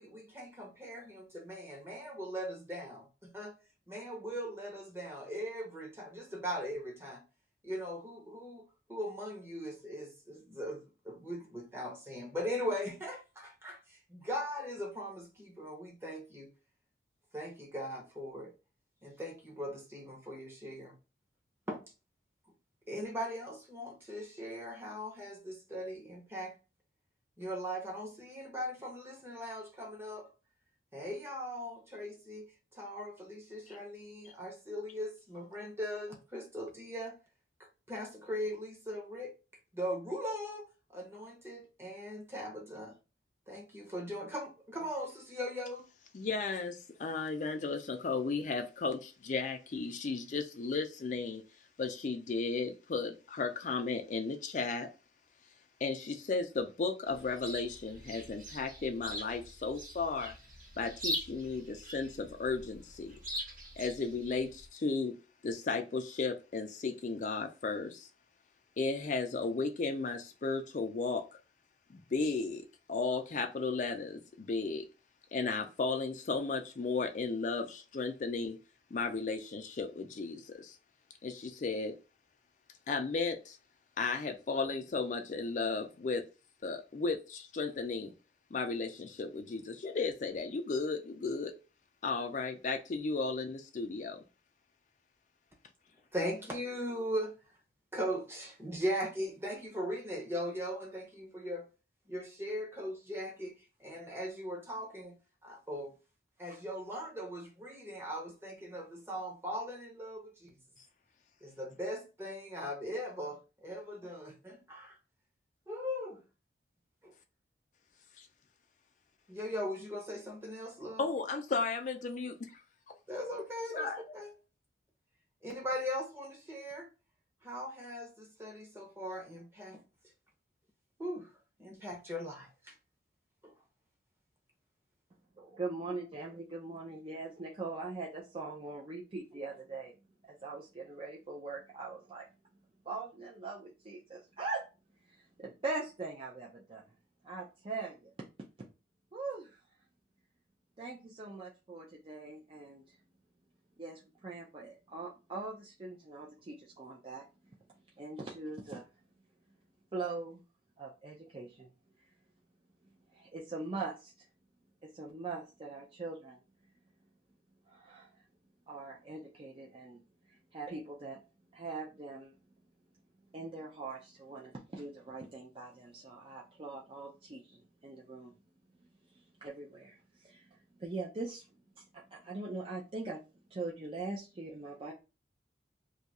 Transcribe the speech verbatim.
we can't compare him to man. Man will let us down. Man will let us down every time, just about every time. You know, who who who among you is is, is uh, with, without sin? But anyway, God is a promise keeper, and we thank you. Thank you, God, for it. And thank you, Brother Stephen, for your share. Anybody else want to share how has this study impacted your life? I don't see anybody from the listening lounge coming up. Hey, y'all. Tracy, Tara, Felicia, Charlene, Arcelius, Miranda, Crystal, Dia, Pastor Craig, Lisa, Rick, the Ruler, Anointed, and Tabitha. Thank you for joining. Come, come on, Sister Yo-Yo. Yes, uh, Evangelist Nicole, we have Coach Jackie. She's just listening, but she did put her comment in the chat. And she says, the book of Revelation has impacted my life so far by teaching me the sense of urgency as it relates to discipleship and seeking God first. It has awakened my spiritual walk big, all capital letters, big. And I'm falling so much more in love, strengthening my relationship with Jesus. And she said, I meant I have fallen so much in love with uh, with strengthening my relationship with Jesus. You did say that. You good. You good. All right. Back to you all in the studio. Thank you, Coach Jackie. Thank you for reading it, Yo-Yo. And thank you for your, your share, Coach Jackie. And as you were talking, or as Yolanda was reading, I was thinking of the song, Falling in Love with Jesus. It's the best thing I've ever, ever done. Woo. Yo-Yo, was you going to say something else, love? Oh, I'm sorry. I meant to mute. That's okay. That's okay. Anybody else want to share? How has the study so far impact, whew, impact your life? Good morning, family. Good morning. Yes, Nicole, I had that song on repeat the other day. As I was getting ready for work, I was like, falling in love with Jesus. The best thing I've ever done. I tell you. Whew. Thank you so much for today. And yes, we're praying for it. All, all the students and all the teachers going back into the flow of education. It's a must. It's a must that our children are educated and have people that have them in their hearts to want to do the right thing by them. So I applaud all the teachers in the room, everywhere. But yeah, this, I, I don't know, I think I told you last year in my Bible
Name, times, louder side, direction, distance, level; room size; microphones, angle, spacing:
voice 1, 0.0-3.0 3.3-3.6 3.9-7.2 7.6-8.6 8.9-13.8 14.1-16.5 17.3-18.5 19.0-20.9 21.7-21.8 22.9-26.5 27.4-30.2 30.9-32.5 32.8-37.1 37.9-39.3 39.7-40.6 40.9-42.9 43.5-45.8 96.1-97.4 97.9-101.6 102.1-103.5 103.8-105.1 105.4-105.9 106.4-110.5 111.4-114.9 115.7-116.2 117.0-117.1 119.3-121.1 123.1-123.9 124.1-124.3 125.4-126.9 127.4-129.8 131.0-131.3 131.6-132.7 133.4-133.5, equal, 15° right, 0.8 m, -39 dB
voice 2, 46.1-51.4 51.8-54.9 55.8-60.3 60.8-63.2 63.8-65.2 65.4-68.1 68.8-71.2 71.9-74.8 75.3-78.6 78.9-80.8 81.2-81.9 82.9-83.6 84.0-86.2 86.6-88.1 88.5-91.5 92.0-94.2 118.2-118.3 121.0-122.6 123.7-124.1, left 4 dB, 45° left, 0.4 m, -35 dB
Chirp tweet, 57.1-64.7, equal, 45° right, 1.1 m, -43 dB
voice 3, 135.4-139.9 140.2-142.3 142.9-144.7 145.0-146.8 147.2-148.1 149.1-149.6 150.8-153.0 153.8-157.3 158.0-158.9 159.9-160.4 160.8-161.7 163.1-164.3 164.8-166.4 167.7-168.2 168.7-170.0 170.3-171.2 171.5-172.3 173.3-178.3 179.1-181.5 181.8-183.2 183.5-184.9, right 3 dB, 30° right, 0.4 m, -42 dB
2.7 x 2.4 x 4.0 m
head